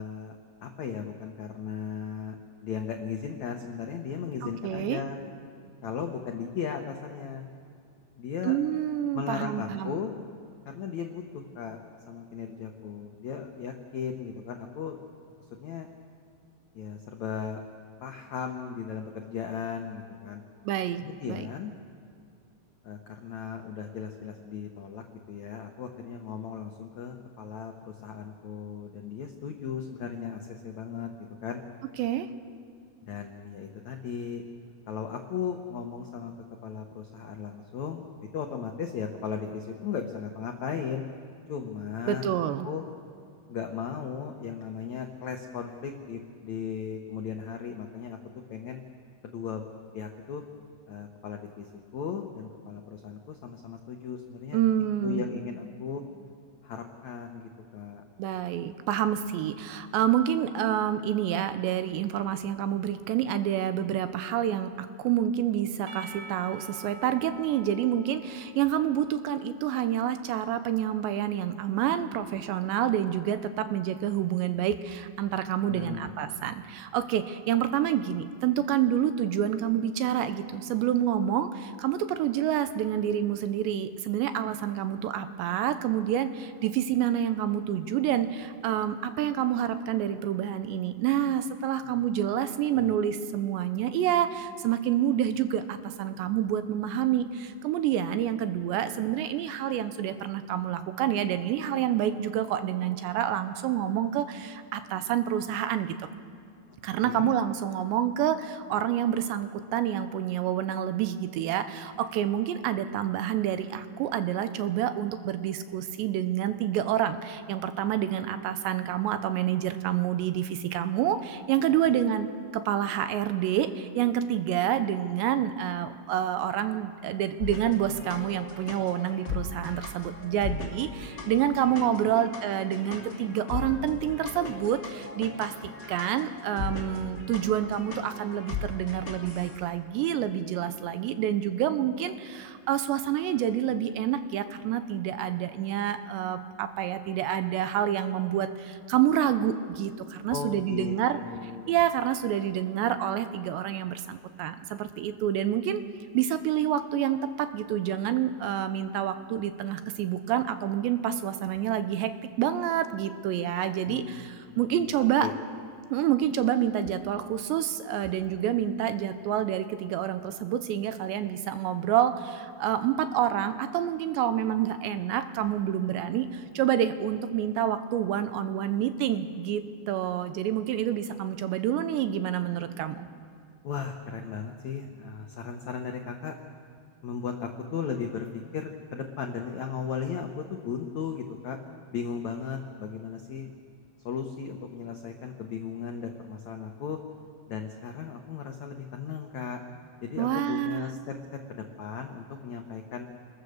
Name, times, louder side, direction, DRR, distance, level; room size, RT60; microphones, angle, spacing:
voice 1, 0.0-2.3 2.6-5.2 5.8-7.5 8.1-8.6 9.1-10.1 10.6-11.8 12.1-15.0 15.5-15.9 16.7-17.6 18.0-20.4 21.0-21.7 22.8-31.6 33.0-34.4 34.9-36.3 36.6-38.1 38.3-41.0 41.5-42.3 42.6-42.8 43.5-48.2 48.5-48.8 49.2-49.7 49.9-50.4 50.9-54.6 55.0-56.0 56.6-58.0 75.7-76.1 91.8-91.9 92.7-92.9 107.0-107.3 121.9-122.1 132.1-132.3 150.3-151.8 163.8-164.9 165.2-165.3 183.6-186.4 187.0-188.3 188.5-191.6 191.9-193.5 194.0-197.0 197.5-199.6 200.0-201.1 201.5-203.1, left 7 dB, 85° left, 4 dB, 1.6 m, -36 dB
voice 2, 4.6-5.0 8.4-9.9 20.6-21.5 32.0-32.3 42.1-42.7 54.5-55.2 58.2-106.1 106.8-122.3 122.5-135.5 135.9-151.2 151.7-155.8 156.1-162.1 162.4-165.3 165.9-183.1 200.2-200.9, right 11 dB, 85° right, 11 dB, 3.1 m, -28 dB
Percussion / Church bell, 65.9-69.8, right 3 dB, 60° right, 3.2 m, -47 dB
sound 1, 127.4-139.6, left 5 dB, 30° left, 2.8 m, -38 dB
28.5 x 21.5 x 6.6 m, 2.3 s
omnidirectional pair, 5.0 m